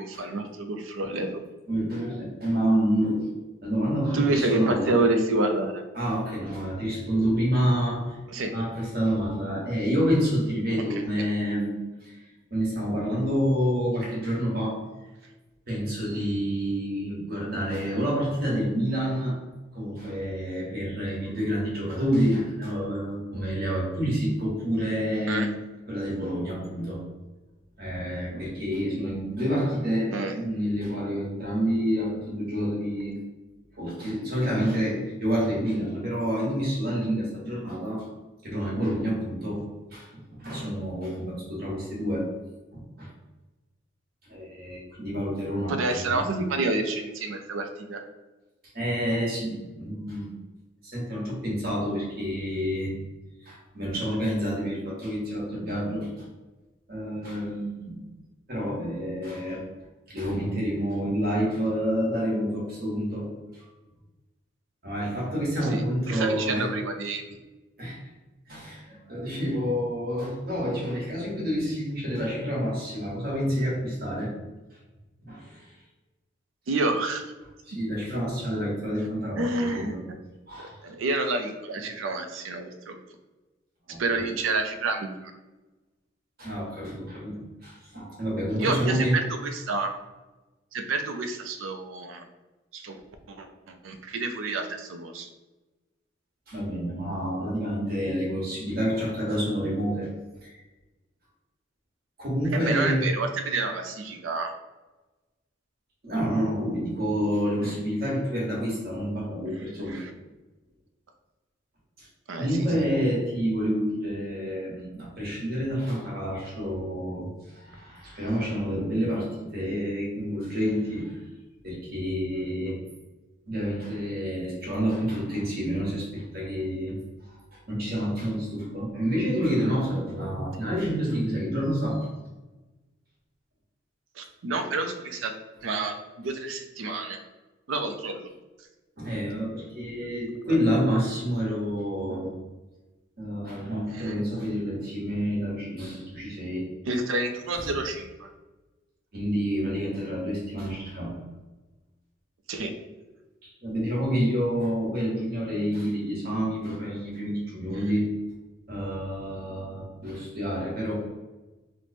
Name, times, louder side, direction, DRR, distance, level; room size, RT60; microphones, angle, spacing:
voice 1, 0.0-1.4 4.1-5.8 8.3-8.5 11.0-11.3 25.3-25.5 30.1-30.3 45.7-48.0 65.6-67.2 76.7-77.2 79.4-80.2 80.8-83.0 84.0-85.3 88.6-89.9 90.7-92.2 92.7-93.0 93.3-95.3 102.5-104.5 109.9-110.1 112.3-112.5 134.2-135.3 135.6-137.2 137.7-138.3 143.9-144.1 146.8-148.3 152.5-152.7, right 2 dB, 80° right, 6 dB, 0.5 m, -29 dB
voice 2, 1.7-3.3 3.6-4.9 5.9-8.2 8.5-12.2 12.5-14.8 15.7-19.4 19.7-25.5 25.9-27.1 27.8-33.2 33.8-38.1 38.4-39.6 39.9-42.3 42.7-43.1 44.3-46.2 48.7-50.3 50.8-52.9 53.4-56.3 56.9-58.0 58.5-59.6 60.1-63.7 64.8-66.7 67.8-68.0 68.5-74.3 75.2-75.7 77.7-80.0 80.5-80.8 83.9-84.3 86.4-89.2 96.5-100.1 100.4-100.6 102.2-103.1 106.0-110.0 112.0-112.1 112.4-121.2 121.6-122.8 123.5-127.0 127.5-132.1 139.0-142.3 143.2-146.7 147.6-147.7 149.1-151.2 153.4-158.1 158.7-160.9, equal, 50° right, -4 dB, 1.2 m, -28 dB
3.1 x 2.1 x 4.2 m, 1.1 s
head